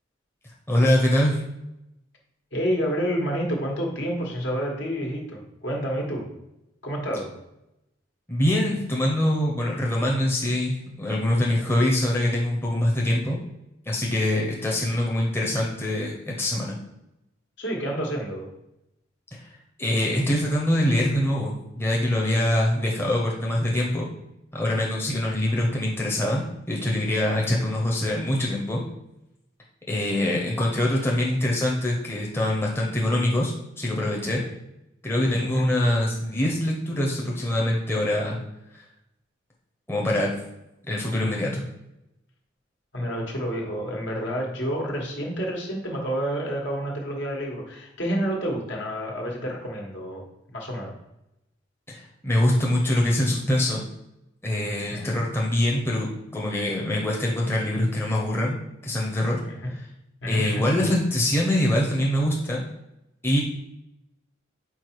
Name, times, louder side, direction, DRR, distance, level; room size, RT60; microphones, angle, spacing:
voice 1, 0.7-1.4 8.3-13.4 13.9-16.8 19.3-19.5 19.8-24.1 24.5-28.8 29.9-34.4 35.0-38.4 38.7-38.8 39.9-40.3 40.9-41.6 51.9-53.8 54.4-59.4 59.7-59.9 60.3-62.6 63.2-63.4, left 1 dB, 15° left, -3 dB, 0.9 m, -24 dB
voice 2, 2.5-6.3 6.8-7.3 17.6-18.5 35.3-35.6 42.9-50.2 50.5-50.9 54.9-55.3 59.6-59.7 60.2-60.6, equal, 65° left, -1 dB, 1.6 m, -29 dB
4.7 x 4.4 x 4.7 m, 0.89 s
head